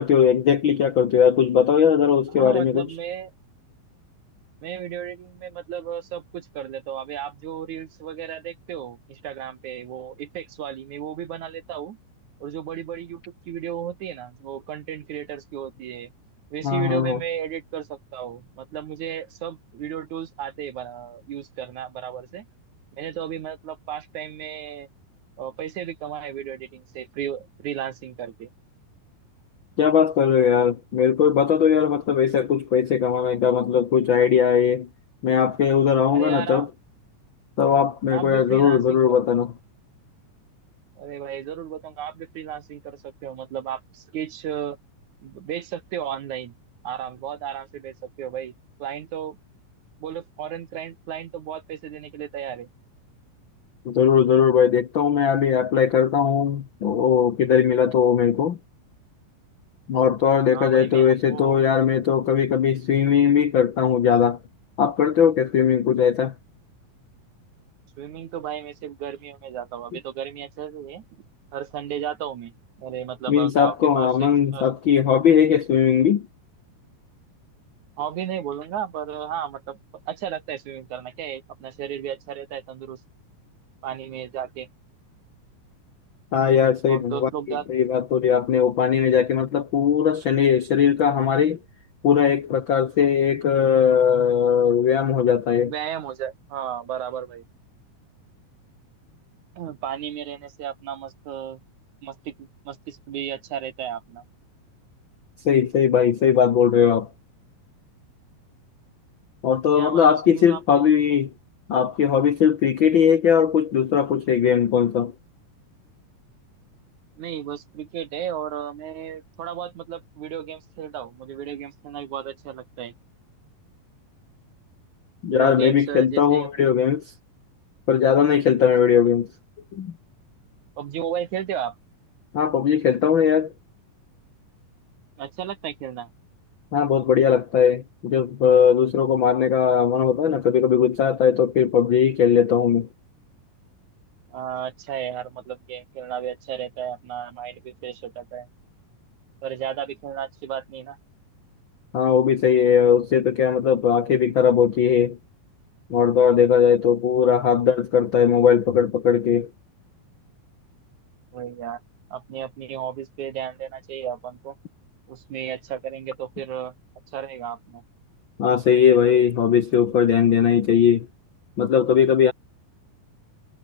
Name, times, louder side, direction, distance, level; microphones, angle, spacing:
voice 1, 0.0-2.9 16.6-17.2 29.8-34.9 35.2-36.7 37.6-39.5 53.8-58.6 59.9-64.4 64.8-66.3 73.3-76.3 86.3-91.6 92.0-95.7 105.4-107.1 109.4-111.3 111.7-115.1 125.2-127.0 127.9-129.3 129.7-129.9 132.3-133.5 136.7-142.9 151.9-155.2 155.9-159.5 168.4-171.1 171.6-172.3, left 8 dB, 70° left, 1.1 m, -19 dB
voice 2, 2.3-3.3 4.6-12.0 12.4-13.2 13.5-16.1 16.5-22.5 23.0-24.9 25.4-28.5 36.1-36.7 38.1-39.2 41.0-44.8 45.2-46.5 46.8-48.5 48.8-49.4 50.0-52.7 60.5-61.6 68.0-71.0 71.5-72.5 72.8-74.7 78.0-79.8 80.1-83.0 83.8-84.7 86.9-87.7 95.6-97.4 99.6-101.6 102.0-104.2 109.7-110.9 117.2-122.9 125.3-126.7 130.8-131.7 135.2-136.1 139.7-139.9 144.3-148.5 149.4-151.0 161.3-161.8 162.1-164.6 165.1-166.7 167.1-167.8, right 9 dB, 65° right, 2.7 m, -33 dB
omnidirectional pair, 4.1 m